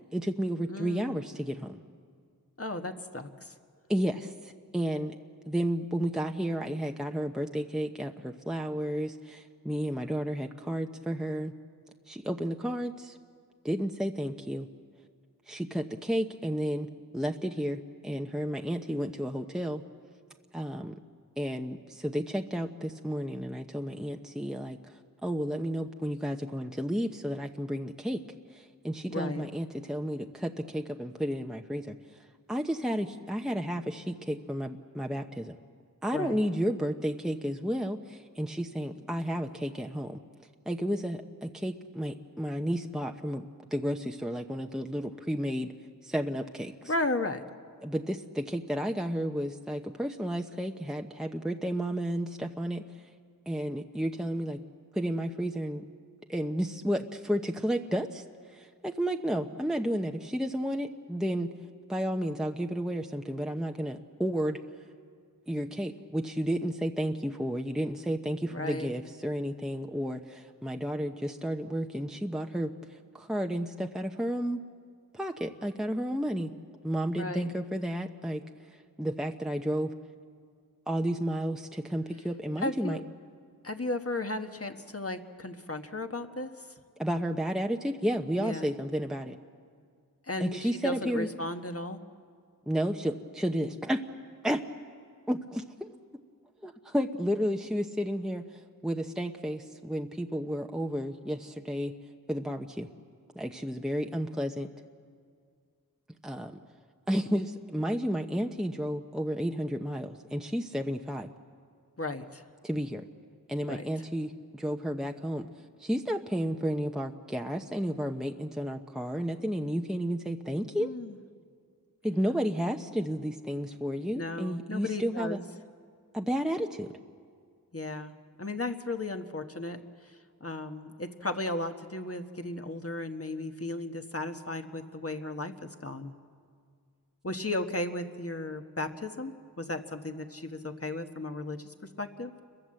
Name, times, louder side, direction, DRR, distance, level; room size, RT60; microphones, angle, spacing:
voice 1, 0.1-1.8 3.9-5.2 5.5-11.5 12.1-13.2 13.6-14.7 15.5-19.8 20.5-20.9 21.4-28.2 28.5-31.9 32.5-35.6 36.0-40.2 40.7-43.4 43.7-45.7 46.0-46.9 47.8-53.0 53.5-54.6 54.9-55.8 56.3-58.2 58.5-61.5 61.9-64.6 65.5-74.6 75.1-76.5 76.8-78.4 78.7-79.9 80.9-83.0 87.0-89.4 90.4-91.3 92.7-94.0 94.4-94.6 95.3-95.9 96.6-101.9 102.3-102.9 103.3-104.7 106.2-106.6 107.1-111.3 112.6-113.1 113.5-115.5 115.8-120.9 122.0-125.4 126.1-126.9, equal, ahead, 3 dB, 0.9 m, -32 dB
voice 2, 0.7-1.1 2.6-3.5 29.1-29.4 36.1-36.4 46.9-47.4 68.5-68.9 77.2-77.5 82.6-83.0 83.6-86.5 88.4-88.7 90.3-92.0 112.0-112.4 113.7-113.9 120.8-121.2 124.1-125.4 127.7-129.8 130.4-136.1 137.2-141.6 142.0-142.3, left 2 dB, 40° left, 6 dB, 1.5 m, -35 dB
29.0 x 22.0 x 7.7 m, 2.1 s
wide cardioid pair, 50°, 37 cm